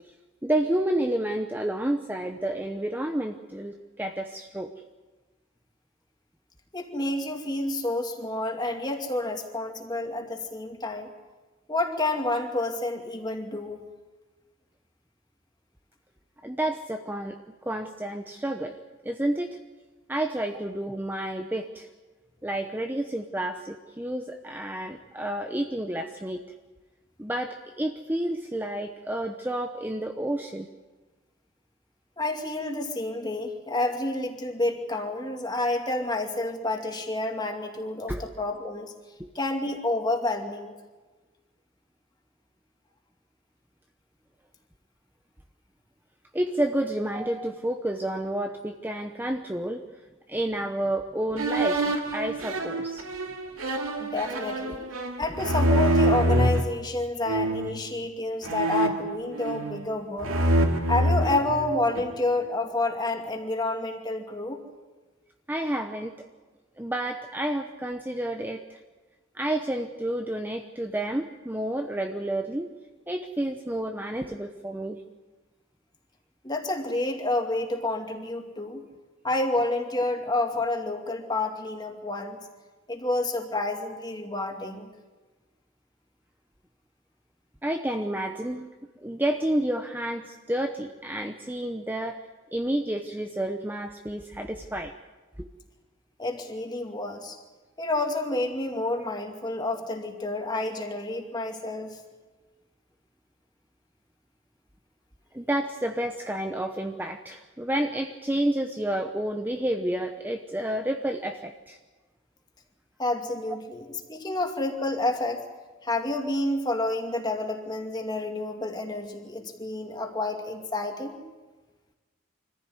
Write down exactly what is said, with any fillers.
the human element alongside the environmental catastrophe. It makes you feel so small and yet so responsible at the same time. What can one person even do? That's a con- constant struggle, isn't it? I try to do my bit, like reducing plastic use and uh, eating less meat. But it feels like a drop in the ocean. I feel the same way. Every little bit counts. I tell myself, but the sheer magnitude of the problems can be overwhelming. It's a good reminder to focus on what we can control in our own lives, I suppose. Definitely. And to support the organizations and initiatives that are doing the bigger work. Have you ever volunteered uh, for an environmental group? I haven't, but I have considered it. I tend to donate to them more regularly. It feels more manageable for me. That's a great uh, way to contribute to. I volunteered uh, for a local park cleanup once. It was surprisingly rewarding. I can imagine getting your hands dirty and seeing the immediate result must be satisfying. It really was. It also made me more mindful of the litter I generate myself. That's the best kind of impact. When it changes your own behavior, it's a ripple effect. Absolutely. Speaking of ripple effects, have you been following the developments in a renewable energy? It's been uh, quite exciting.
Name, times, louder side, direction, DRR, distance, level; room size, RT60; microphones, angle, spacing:
voice 1, 0.4-4.7 16.4-18.8 19.0-19.6 20.1-21.9 22.4-26.4 27.2-30.7 38.1-38.2 46.3-49.8 50.3-53.1 65.5-66.1 66.8-68.8 69.3-72.7 73.1-75.0 87.6-88.7 89.0-92.2 92.5-95.0 95.4-95.5 105.3-111.8, right 1 dB, 10° right, 4 dB, 0.8 m, -30 dB
voice 2, 6.7-11.1 11.7-13.8 32.2-38.9 39.3-40.7 54.0-54.8 55.2-60.3 60.9-64.6 76.4-78.8 79.2-82.4 82.9-84.9 96.2-97.4 97.8-102.0 113.0-113.8 114.1-115.4 115.8-121.2, left 2 dB, 20° left, 3 dB, 2.4 m, -29 dB
sound 1, 51.4-56.6 57.3-57.8 58.4-59.9 60.2-62.2, right 1 dB, 85° right, 2.4 m, -25 dB
25.0 x 15.0 x 9.6 m, 1.3 s
head